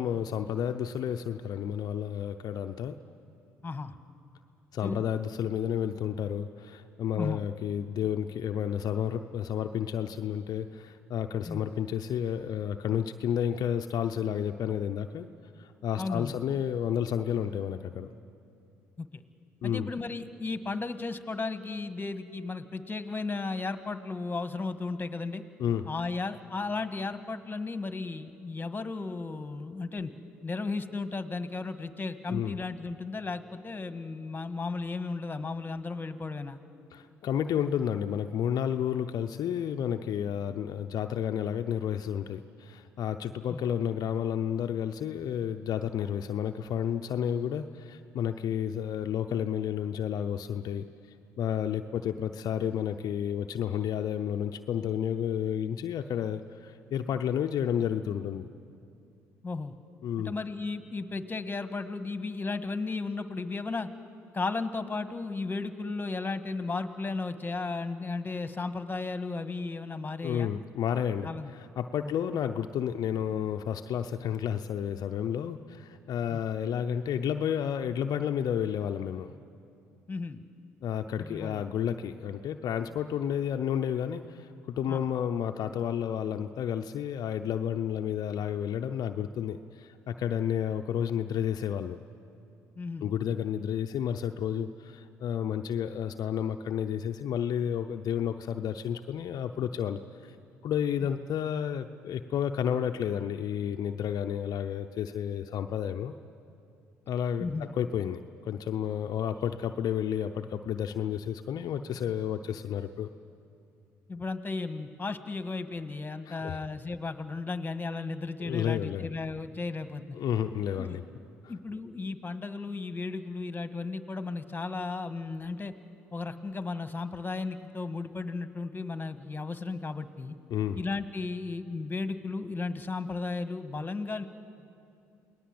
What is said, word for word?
సంప్రదాయ దుస్తులే యేస్తుంటారండి మన వాళ్ళు అక్కడంతా. ఆహా! హ్మ్. సాంప్రదాయ దుస్తుల మీదనే వెళ్తుంటారు. ఆహా! మనకి దేవునికి ఏమైనా సమర్ సమర్పించాల్సిందుంటే అక్కడ హ్మ్. సమర్పించేసి ఆహ్, అక్కడి నుంచి కింద ఇంకా స్టాల్స్ ఇలాగ జెప్పాను గదా! ఇందాక. ఆ స్టాల్స్ అవునవును. అన్నీ వందల సంఖ్యలో ఉంటాయి మనకక్కడ. ఓకే. అయితే హ్మ్. ఇప్పుడు మరి ఈ పండగ చేసుకోవడానికి దేనికి మనకు ప్రత్యేకమైన ఏర్పాట్లు అవసరమవుతూ ఉంటాయి కదండీ! హ్మ్. ఆ ఏర్ అలాంటి ఏర్పాట్లన్నీ మరి ఎవరు అంటే నిర్వహిస్తూ ఉంటారు? దానికేమైనా ప్రత్యేక కమిటీ హ్మ్. లాంటిది ఉంటుందా? లేకపోతే మా మామూలు ఏమి ఉండదా? మామూలుగా అందరం వెళ్ళిపోవడమేనా? కమిటీ ఉంటుందండి. మనకు మూడు, నాలుగు ఊర్లు కలిసి మనకి ఆహ్, న్ జాతర గాని అలాగే నిర్వహిస్తూ ఉంటాయి. ఆ హ్మ్. చుట్టుపక్కల ఉన్న గ్రామాలందరూ కలిసి జాతర నిర్వహిస్తాం. మనకి ఫండ్స్ అనేవి గూడా మనకి స లోకల్ ఎమ్మెల్యే నుంచి అలాగ వస్తుంటాయి. ఆహ్, లేకపోతే ప్రతిసారి మనకి వచ్చిన హుండీ ఆదాయంలో నుంచి కొంత వినియోగించి అక్కడ ఏర్పాట్లనేవి చేయడం జరుగుతుంటుంది. ఓహో! అంటే హ్మ్. మరి ఈ ఈ ప్రత్యేక ఏర్పాట్లు ఇవి ఇలాంటివన్నీ ఉన్నప్పుడు ఇవి ఏమైనా కాలంతో పాటు ఈ వేడుకల్లో ఎలాంటి మార్పులైనా వచ్చాయా? అంటే అంటే సాంప్రదాయాలు అవి ఏమైనా మారాయా? హ్మ్. మారాయండి. కాలం అప్పట్లో నాకు గుర్తుంది. నేను ఫస్ట్ క్లాస్, సెకండ్ క్లాస్ చదివే సమయంలో హ్మ్. ఆహ్, ఎలాగంటే ఎడ్ల బ ఎడ్ల బండ్ల మీద వెళ్ళేవాళ్ళం మేము. హుహు. ఆహ్, అక్కడికి ఎడ్ల ఆ బండ్లు. గుళ్ళకి. అంటే ట్రాన్స్‌పోర్ట్ ఉండేది, అన్నీ ఉండేవి గానీ, ఆ! కుటుంబం ఆ, మా తాత వాళ్ళ వాళ్ళంతా కలిసి ఆ ఎడ్ల బండ్ల మీద అలాగ వెళ్ళడం నాకు గుర్తుంది. అక్కడ నే ఒకరోజు నిద్ర చేసేవాళ్ళు. హుహు. గుడి దగ్గర నిద్ర చేసి మరుసటి రోజు ఆహ్, మంచిగా ఆహ్, స్నానం అక్కడనే చేసేసి మళ్ళీ ఒక దేవుడిని ఒకసారి దర్శించుకొని అప్పుడొచ్చేవాళ్ళు. ఇప్పుడు హ్మ్. ఇదంతా ఎక్కువగా కనబడట్లేదండి. ఈ నిద్ర గాని అలాగా చేసే సాంప్రదాయము. అలాగే హుహు. తక్కువైపోయింది. కొంచెం ఆహ్, అప్పటికప్పుడే వెళ్ళి అప్పటికప్పుడే దర్శనం చేసేసుకొని వచ్చేసే వచ్చేస్తున్నారిప్పుడు. ఇప్పుడంతా ఈ ఫాస్ట్ యుగం అయిపోయింది. అంత సేపు అక్కడ ఉండడం గాని, అలా నిద్ర చేయడం లేవు. ఇలాంటివి లేవు. చేయలే చేయలేకపోతున్నాం. హుహు. ఇప్పుడు లేవండి. ఇప్పుడు ఈ పండగలు, ఈ వేడుకలు ఇలాంటివన్నీ కూడా మనకి చాలా హ్మ్, అంటే ఒక రకంగా మన సాంప్రదాయానికితో ముడిపడినటువంటివి మనకి అవసరం కాబట్టి, హ్మ్. ఇలాంటి వేడుకలు, ఇలాంటి సాంప్రదాయాలు బలంగా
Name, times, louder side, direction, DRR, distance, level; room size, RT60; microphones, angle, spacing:
voice 1, 0.0-3.0 4.7-15.3 15.6-18.1 19.6-19.9 25.6-25.9 32.3-32.6 36.9-50.9 51.4-58.5 60.0-60.3 70.2-79.3 80.8-92.0 93.0-100.4 100.6-106.1 107.1-113.1 116.3-116.6 118.4-119.1 120.1-121.0 121.4-121.5 130.5-130.8, left 9 dB, 60° left, 6 dB, 0.7 m, -31 dB
voice 2, 3.6-3.9 4.8-5.1 7.2-7.4 11.5-11.6 16.0-16.4 19.0-19.2 19.6-25.4 25.9-30.1 30.4-36.6 43.5-43.6 59.4-59.7 60.2-63.9 64.3-70.5 71.2-71.5 72.0-72.1 76.3-76.4 80.1-80.4 81.2-81.6 84.9-85.0 92.8-93.1 107.4-107.7 114.1-120.2 120.8-121.0 121.5-125.7 126.1-130.4 130.8-134.2, left 3 dB, 25° left, 10 dB, 1.6 m, -35 dB
28.5 x 19.0 x 7.8 m, 2.6 s
hypercardioid pair, 55°, 7 cm